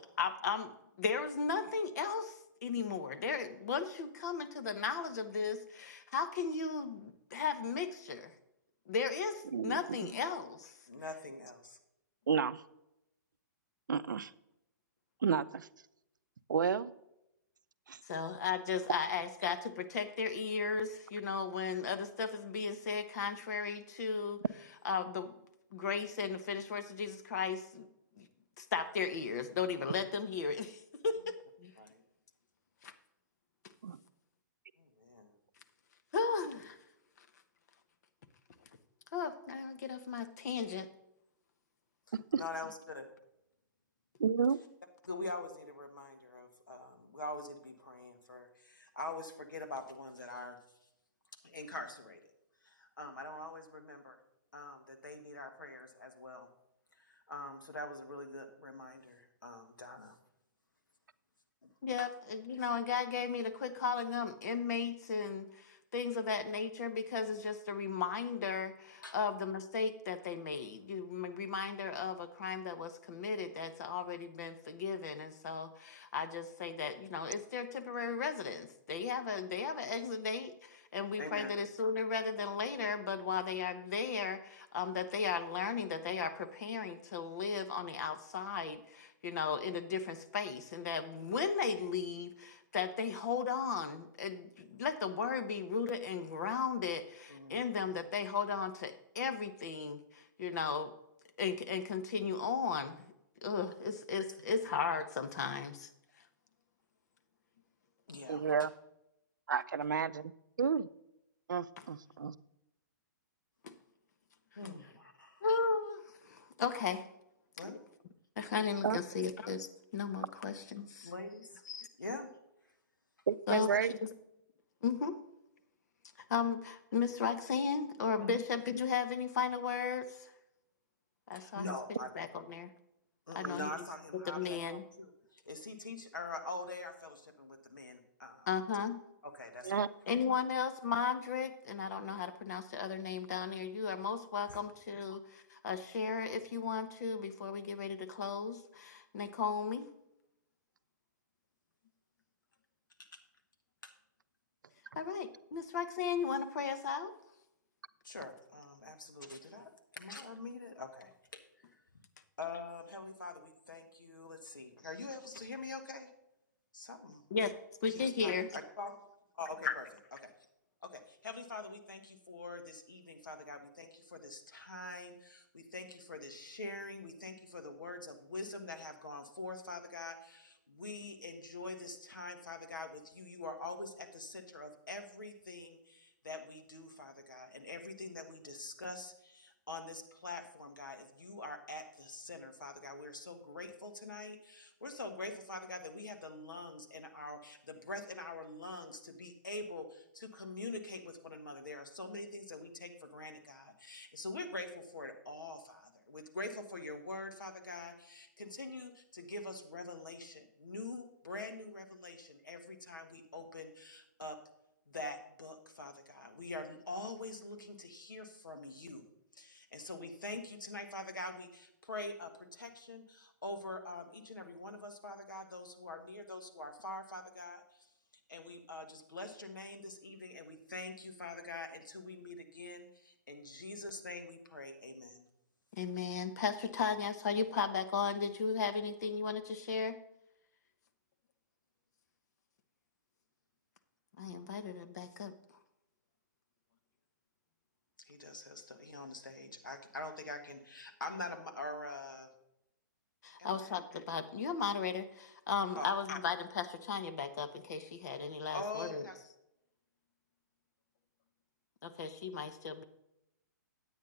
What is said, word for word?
I'm, I'm there's nothing else anymore. There, once you come into the knowledge of this, how can you have mixture? There is nothing else. Nothing else. No. Mm-mm. Nothing. Well, so I just I ask God to protect their ears. You know, when other stuff is being said contrary to uh, the grace and the finished works of Jesus Christ, stop their ears. Don't even let them hear it. Oh, I'll get off my tangent. No, that was good. Mm-hmm. Good. We always need a reminder of, um, we always need to be praying for, I always forget about the ones that are incarcerated. Um, I don't always remember um, that they need our prayers as well. Um, so that was a really good reminder, um, Donna. Yep, you know, and God gave me to quit calling them inmates and things of that nature because it's just a reminder of the mistake that they made. You reminder of a crime that was committed that's already been forgiven. And so I just say that, you know, it's their temporary residence. They have a they have an exit date, and we Amen. Pray that it's sooner rather than later. But while they are there, um, that they are learning, that they are preparing to live on the outside, you know, in a different space, and that when they leave, that they hold on and let the word be rooted and grounded mm-hmm. in them, that they hold on to everything, you know, and, and continue on. Ugh, it's it's it's hard sometimes. Yeah, yeah, I can imagine. Mm. Mm, mm, mm. Okay. What? I can't even go see if there's no more questions. Ladies? Yeah. That's right. Mm-hmm. Um, Miss Roxanne or Bishop, did you have any final words? I saw no, his picture back on there. Mm-hmm. I know no, he's I saw him with the men. Is he teach or oh they are fellowshipping with the men? Uh huh. Okay, that's uh, right. Anyone else? Mondrick, and I don't know how to pronounce the other name down there. You are most welcome to uh, share if you want to before we get ready to close. Naomi. All right, Miss Roxanne, you want to pray us out? Sure, um, absolutely. Did I? Am I unmuted? Okay. Uh, Heavenly Father, we thank you. Let's see. Are you able to hear me okay? Something. Yes, we can hear. Oh, okay, perfect. Okay. Okay. Heavenly Father, we thank you for this evening, Father God. We thank you for this time. We thank you for this sharing. We thank you for the words of wisdom that have gone forth, Father God. We enjoy this time, Father God, with you. You are always at the center of everything that we do, Father God, and everything that we discuss on this platform, God. If you are at the center, Father God, we're so grateful tonight. We're so grateful, Father God, that we have the lungs and our the breath in our lungs to be able to communicate with one another. There are so many things that we take for granted, God. And so we're grateful for it all, Father. We're grateful for your word, Father God. Continue to give us revelation, new, brand new revelation every time we open up that book, Father God. We are always looking to hear from you. And so we thank you tonight, Father God. We pray uh, protection over um, each and every one of us, Father God, those who are near, those who are far, Father God. And we uh, just bless your name this evening, and we thank you, Father God, until we meet again. In Jesus' name we pray, amen. Amen. Pastor Tanya, I saw you pop back on. Did you have anything you wanted to share? I invited her back up. He does have stuff. He on the stage. I, I don't think I can. I'm not a. Or, uh, I was talking about you're a moderator. Um, oh, I was inviting Pastor Tanya back up in case she had any last oh, words. That's... Okay, she might still be.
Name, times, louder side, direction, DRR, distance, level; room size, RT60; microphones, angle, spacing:
voice 1, 0.2-8.3 8.9-10.7 18.1-24.4 24.8-25.3 25.7-27.9 28.2-28.3 28.6-31.7 32.8-32.9 36.1-36.8 39.1-40.9 61.8-100.9 101.4-103.0 103.4-105.9 113.6-113.7 115.4-117.1 117.6-117.7 118.4-121.1 121.7-121.9 123.5-124.1 124.8-125.2 126.3-130.3 131.3-131.7 132.1-132.7 133.3-133.7 134.1-134.8 138.5-139.0 140.1-149.9 155.0-157.1 167.3-167.5 167.8-168.5 169.6-169.7 235.7-240.0 244.2-245.3 253.2-259.1 261.8-262.8, left 6 dB, 60° left, 9 dB, 1.0 m, -35 dB
voice 2, 9.5-10.1 12.3-12.6 13.9-14.3 15.2-15.7 16.5-16.9 17.9-18.0 33.8-34.0 42.1-42.4 44.2-44.6 108.3-108.7 109.5-110.3 110.6-110.9 111.5-112.3 118.8-119.0 123.3-123.9 139.6-139.9, right 6 dB, 75° right, 16 dB, 0.5 m, -31 dB
voice 3, 10.9-11.8 31.2-31.3 31.8-32.0 34.8-35.3 42.1-43.1 45.0-50.6 51.4-52.3 52.6-54.2 54.5-56.5 57.0-60.2 61.6-61.7 62.0-62.1 69.0-69.2 81.2-81.5 97.3-97.6 104.7-104.8 108.1-108.7 114.6-115.4 117.6-117.8 121.0-121.6 122.0-122.3 123.5-123.7 128.2-128.4 131.3-132.1 133.3-138.5 139.2-140.1 144.5-144.6 153.1-153.2 153.8-153.9 158.0-161.1 161.9-162.0 162.4-166.1 166.7-167.2 167.9-169.0 169.3-169.8 170.2-170.3 170.8-214.4 214.9-219.0 219.3-227.6 228.3-235.2 248.1-252.3 253.4-253.8 255.7-255.9 258.5-259.1, left 2 dB, 80° left, 6 dB, 1.5 m, -45 dB
9.4 x 8.9 x 3.9 m, 0.84 s
figure-of-eight pair, 120°, 10 cm